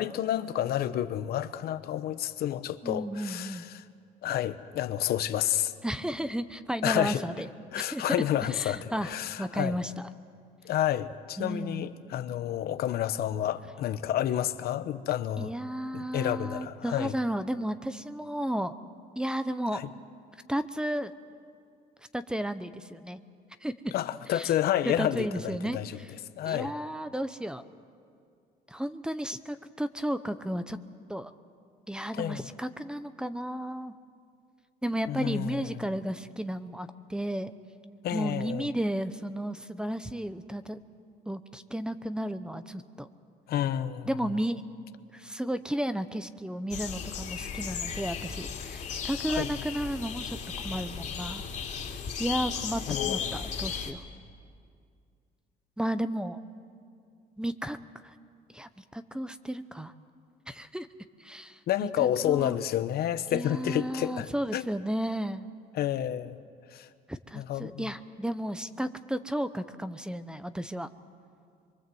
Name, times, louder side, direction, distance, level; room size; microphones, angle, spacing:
voice 1, 0.0-3.8 4.2-5.7 6.8-7.2 7.7-9.8 10.6-15.5 15.9-17.1 19.7-19.9 23.9-26.0 26.4-26.7 32.1-32.4 35.1-35.8 38.0-38.7 43.5-44.1 49.3-49.5 52.9-53.4 61.7-64.6 65.7-66.4 66.7-66.9 67.3-67.8, left 11 dB, 65° left, 0.9 m, -30 dB
voice 2, 2.8-3.7 5.8-7.5 7.8-8.0 8.5-9.1 9.4-9.9 11.4-11.9 15.4-18.8 19.2-19.8 20.5-21.1 22.1-23.2 23.6-23.9 24.3-24.5 25.0-26.1 26.5-27.6 28.7-30.8 31.1-31.3 31.9-33.9 34.8-37.5 38.1-40.8 41.3-43.1 44.1-44.6 45.1-50.4 50.6-51.5 52.2-54.0 55.8-56.4 57.4-57.8 58.0-58.1 58.5-59.9 60.5-60.9 61.2-61.6 62.0-62.6 63.3-65.5 67.1-70.9, right 1 dB, 5° right, 0.8 m, -33 dB
sound 1, 46.7-53.9, left 6 dB, 45° left, 2.9 m, -35 dB
24.0 x 23.5 x 7.9 m
cardioid pair, 110°, 17 cm